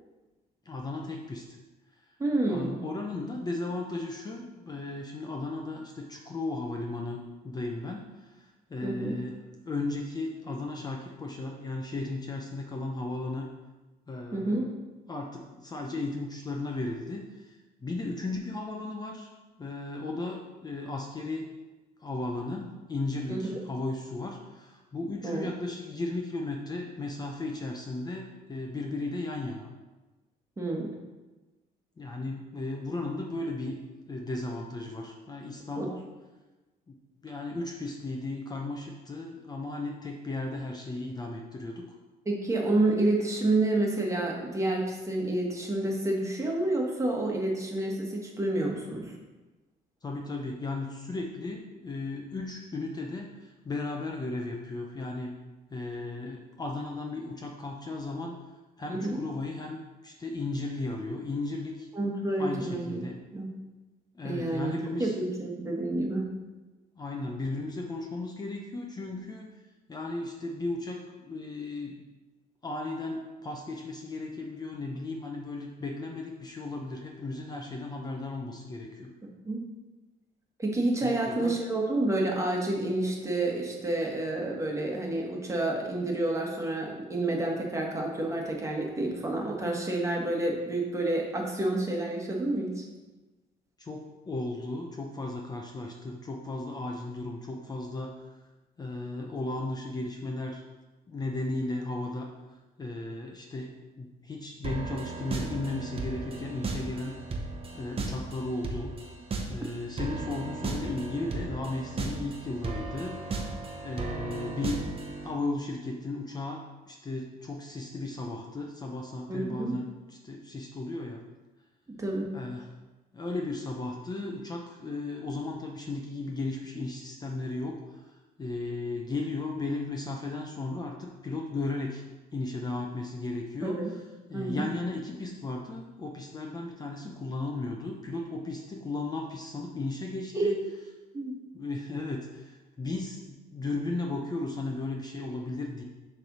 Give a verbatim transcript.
Adana tek pist. Hmm. Oranın da dezavantajı şu. E, şimdi Adana'da işte Çukurova Havalimanı'dayım ben. E, Hı hı. önceki Adana Şakirpaşa, yani şehrin içerisinde kalan havaalanı e, Hı hı. artık sadece eğitim uçuşlarına verildi. Bir de üçüncü bir havaalanı var. E, o da e, askeri havaalanı. Hı İncirlik hı. Hava Üssü var. Bu üçü Evet. yaklaşık yirmi kilometre mesafe içerisinde e, birbiriyle yan yana. Hmm. Yani e, buranın da böyle bir e, dezavantajı var. Yani O, İstanbul, yani üç pistliydi, karmaşıktı ama hani tek bir yerde her şeyi idame ettiriyorduk. peki onun iletişimini mesela diğer ikisinin iletişimi de size düşüyor mu yoksa o iletişimleri siz hiç duymuyor musunuz? Tabii tabii. Yani sürekli üç ünitede beraber görev yapıyor. Yani e, Adana'dan bir uçak kalkacağı zaman Hı hem hı. Çukurova'yı hem işte İncirli'yi arıyor. İncirlik Kontrol aynı etmeye şekilde. gerekiyor. Evet, yani Ee, çok hepimiz yakın çünkü dediğin gibi. aynen birbirimize konuşmamız gerekiyor. Çünkü yani işte bir uçak e, aniden pas geçmesi gerekebiliyor. Ne bileyim, hani böyle beklenmedik bir şey olabilir. Hepimizin her şeyden haberdar olması gerekiyor. Peki hiç Bu hayatında noktada şey oldu mu böyle acil inişti işte e, böyle hani uçağı indiriyorlar sonra inmeden tekrar kalkıyorlar tekerlekleyip falan o tarz şeyler böyle büyük böyle aksiyon şeyler yaşadın mı hiç? çok oldu. Çok fazla karşılaştım. Çok fazla acil durum, çok fazla e, olağan dışı gelişmeler nedeniyle havada e, işte hiç benim çalıştığım yere inmemesi gerekirken inişe gelen e, uçaklar oldu. E, senin sorduğun soruyla ilgili de daha mesleğin ilk yıllarıydı. E, bir havayolu şirketinin uçağı, işte çok sisli bir sabahtı. Sabah Hı saatleri hı. bazen işte sisli oluyor ya. Tabii. Ee, öyle bir sabahtı. Uçak e, o zaman tabii şimdiki gibi gelişmiş iniş sistemleri yok. Ee, geliyor belli bir mesafeden sonra artık pilot görerek inişe devam etmesi gerekiyor. Tabii. Ee, yan Aynen. yana iki pist vardı. O pistlerden bir tanesi kullanılmıyordu. Pilot o pisti kullanılan pist sanıp inişe geçti. Ve evet, biz dürbünle bakıyoruz hani böyle bir şey olabilir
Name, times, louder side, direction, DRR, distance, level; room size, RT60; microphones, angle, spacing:
voice 1, 0.7-1.4 2.5-9.4 9.6-13.5 14.1-14.6 15.1-17.6 17.8-19.3 19.6-21.5 22.0-29.7 32.0-33.8 34.1-36.0 36.9-37.0 37.2-42.0 50.0-55.3 55.7-58.4 58.8-61.9 62.4-63.2 64.1-65.2 67.0-69.5 69.9-72.1 72.6-79.1 81.0-81.6 93.8-98.1 98.8-100.6 101.1-102.3 102.8-107.2 107.7-108.9 109.5-113.5 113.8-114.8 115.2-121.2 122.3-122.7 123.1-132.0 132.3-134.0 134.3-140.6 141.5-145.8, left 2 dB, 25° left, 1 dB, 0.7 m, -35 dB
voice 2, 2.2-2.9 8.8-9.2 14.3-14.7 23.3-23.6 25.2-25.5 30.6-30.9 35.8-35.9 42.2-49.1 58.9-59.2 61.9-63.0 63.3-63.5 64.2-64.7 65.0-66.3 79.5-79.6 80.6-92.8 119.3-119.7 122.0-122.3 133.6-133.9 134.3-134.7 140.3-140.6 141.1-141.4, right 2 dB, 15° right, -1 dB, 1.4 m, -29 dB
sound 1, 104.6-115.3, right 3 dB, 35° right, 0.9 m, -36 dB
6.7 x 3.4 x 6.0 m, 1.2 s
cardioid pair, 110°, 17 cm